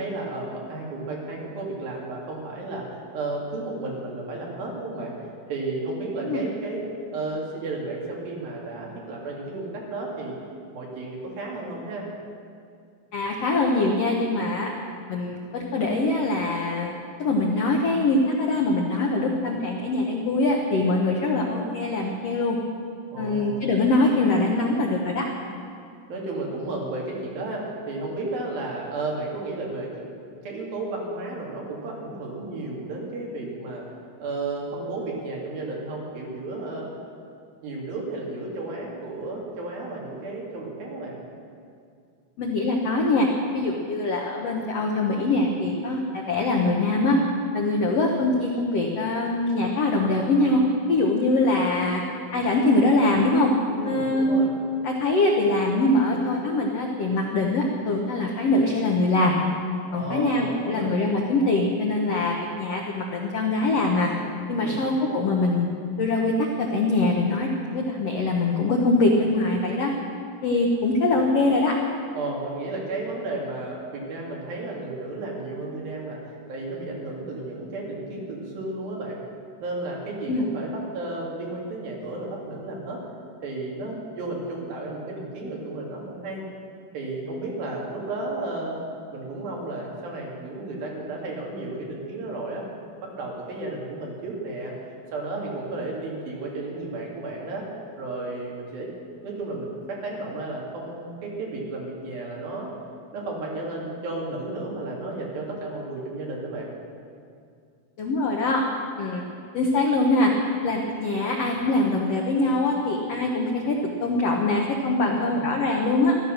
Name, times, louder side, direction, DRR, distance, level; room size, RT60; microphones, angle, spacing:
voice 1, 0.0-5.1 5.5-10.3 10.7-12.1 23.1-23.6 26.1-30.2 30.4-33.9 34.2-36.9 37.6-41.2 53.8-54.5 59.9-60.9 64.5-64.8 72.1-79.2 79.6-83.0 83.4-86.4 86.9-88.8 89.1-92.7 93.0-94.8 95.1-97.7 98.0-98.9 99.2-102.7 103.1-106.7 115.0-115.5, right 2 dB, 65° right, -3 dB, 4.1 m, -33 dB
voice 2, 13.1-14.7 15.1-16.9 17.2-22.6 23.2-25.3 42.4-43.3 43.5-47.2 47.5-50.6 50.9-52.0 52.3-53.5 53.8-54.4 54.8-59.3 59.9-64.1 64.5-65.7 66.0-69.9 70.4-71.7 80.3-80.5 108.0-108.6 109.0-109.2 109.5-110.3 110.6-116.2, left 2 dB, 85° left, 0 dB, 1.4 m, -23 dB
14.0 x 13.0 x 6.5 m, 2.3 s
omnidirectional pair, 4.5 m